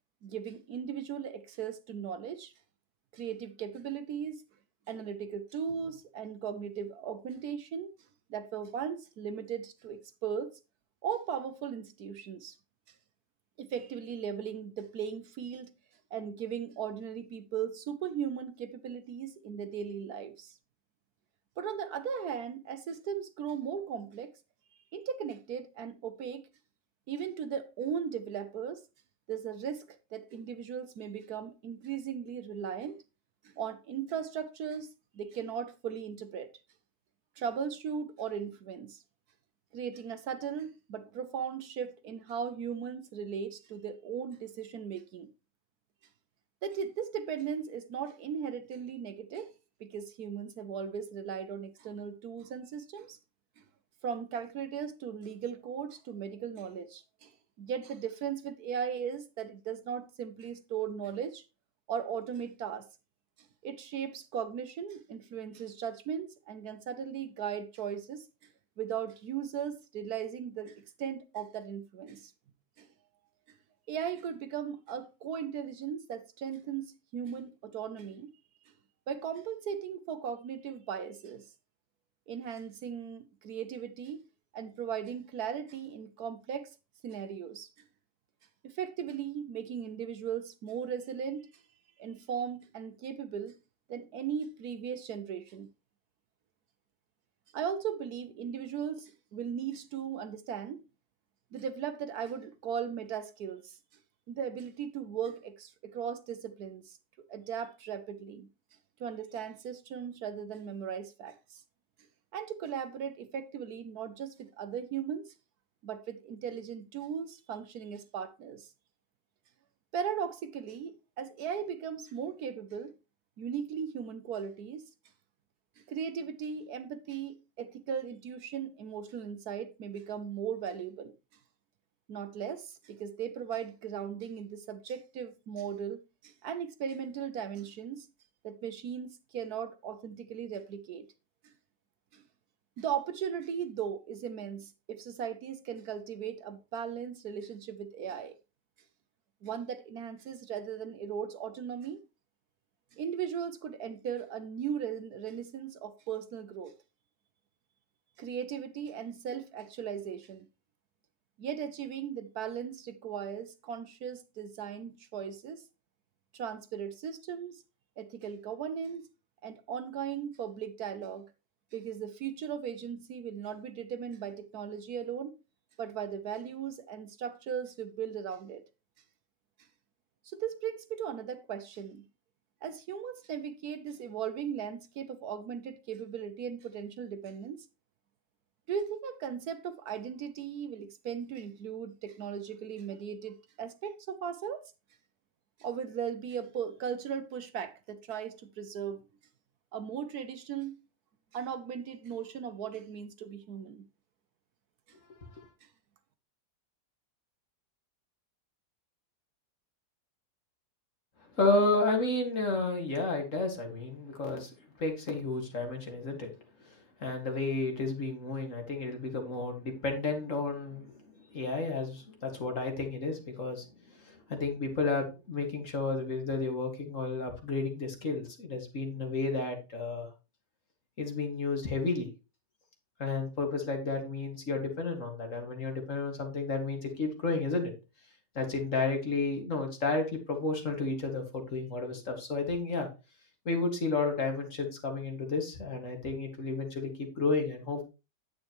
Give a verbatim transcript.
giving individual access to knowledge, creative capabilities, analytical tools, and cognitive augmentation that were once limited to experts or powerful institutions, effectively leveling the playing field and giving ordinary people superhuman capabilities in their daily lives. But on the other hand, as systems grow more complex, interconnected, and opaque, even to their own developers, there's a risk that individuals may become increasingly reliant on infrastructures they cannot fully interpret, troubleshoot, or influence, creating a subtle but profound shift in how humans relate to their own decision making. That i- this dependence is not inherently negative because humans have always relied on external tools and systems, from calculators to legal codes to medical knowledge. Yet the difference with A I is that it does not simply store knowledge or automate tasks. It shapes cognition, influences judgments, and can subtly guide choices without users realizing the extent of that influence. A I could become a co intelligence that strengthens human autonomy by compensating for cognitive biases, enhancing creativity, and providing clarity in complex scenarios, effectively making individuals more resilient, informed, and capable than any previous generation. I also believe individuals will need to understand the develop that I would call meta skills, the ability to work ex- across disciplines, to adapt rapidly, to understand systems rather than memorize facts, and to collaborate effectively not just with other humans but with intelligent tools functioning as partners. Paradoxically, as A I becomes more capable, uniquely human qualities, creativity, empathy, ethical intuition, emotional insight may become more valuable, not less, because they provide grounding in the subjective, moral, and experimental dimensions that machines cannot authentically replicate. The opportunity, though, is immense if societies can cultivate a balanced relationship with A I, one that enhances rather than erodes autonomy. Individuals could enter a new ren- renaissance of personal growth, creativity, and self actualization. Yet, achieving that balance requires conscious design choices, transparent systems, ethical governance, and ongoing public dialogue. Because the future of agency will not be determined by technology alone, but by the values and structures we build around it. So, this brings me to another question. As humans navigate this evolving landscape of augmented capability and potential dependence, do you think our concept of identity will expand to include technologically mediated aspects of ourselves? Or will there be a pu- cultural pushback that tries to preserve a more traditional, unaugmented notion of what it means to be human? Uh, I mean, uh, yeah, it does. I mean, because it takes a huge dimension, isn't it? And the way it is being moving, I think it will become more dependent on A I. As that's what I think it is, because I think people are making sure that whether they're working or upgrading their skills. It has been in a way that uh, it's being used heavily, and purpose like that means you're dependent on that. And when you're dependent on something, that means it keeps growing, isn't it? That's indirectly no, it's directly proportional to each other for doing whatever stuff. So I think yeah, we would see a lot of dimensions coming into this, and I think it will eventually keep growing and hope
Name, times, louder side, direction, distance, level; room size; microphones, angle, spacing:
voice 1, 0.2-2.5 3.1-4.4 4.9-7.9 8.3-10.6 11.0-12.5 13.6-15.7 16.1-20.6 21.6-24.3 24.9-26.5 27.1-28.8 29.3-33.0 33.6-36.5 37.4-39.0 39.7-45.3 46.6-49.5 49.8-53.2 54.0-57.3 57.6-61.4 61.9-62.9 63.6-68.3 68.8-72.3 72.8-72.9 73.9-78.3 79.1-81.5 82.3-84.2 84.5-86.7 87.0-87.7 88.6-91.6 92.0-93.5 93.9-95.7 97.5-100.8 101.5-103.8 104.3-107.0 107.3-108.5 109.0-111.6 112.3-115.3 115.8-118.7 119.9-122.9 123.4-124.9 125.9-131.1 132.1-138.1 138.4-141.1 141.4-141.5 142.1-142.2 142.8-148.3 149.4-152.0 152.9-156.7 158.2-160.5 161.4-165.6 166.3-167.6 168.0-169.0 169.4-171.3 171.7-175.3 175.8-178.6 180.2-182.1 182.6-187.7 188.7-194.6 195.6-199.0 199.7-200.7 201.3-203.8, right 8 dB, 70° right, 1.2 m, -37 dB
voice 2, 211.4-214.5 214.8-216.3 217.0-220.9 221.3-230.1 231.0-232.1 233.0-237.7 238.4-242.9 243.5-247.8, left 3 dB, 50° left, 2.3 m, -32 dB
9.8 x 8.4 x 3.1 m
omnidirectional pair, 1.8 m